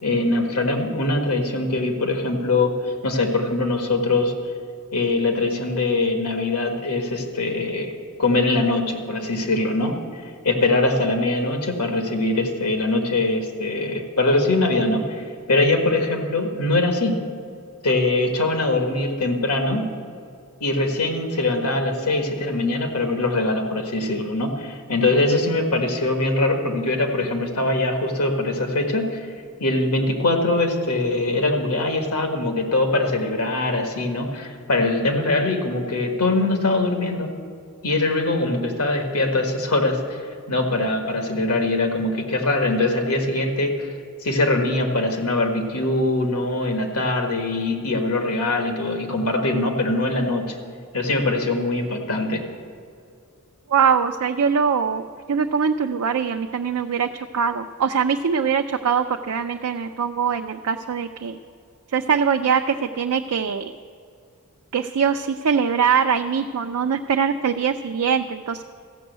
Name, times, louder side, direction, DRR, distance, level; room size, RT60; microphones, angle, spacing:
voice 1, 0.0-2.7 3.0-4.3 4.9-7.9 8.2-10.0 10.4-17.2 17.8-19.9 20.6-29.3 29.6-37.3 37.8-40.2 40.5-43.9 44.2-50.6 50.9-52.4, left 2 dB, 85° left, 4 dB, 1.5 m, -22 dB
voice 2, 53.7-61.4 61.9-63.7 64.7-68.6, right 6 dB, 75° right, 5 dB, 0.4 m, -22 dB
14.0 x 6.2 x 8.0 m, 2.4 s
head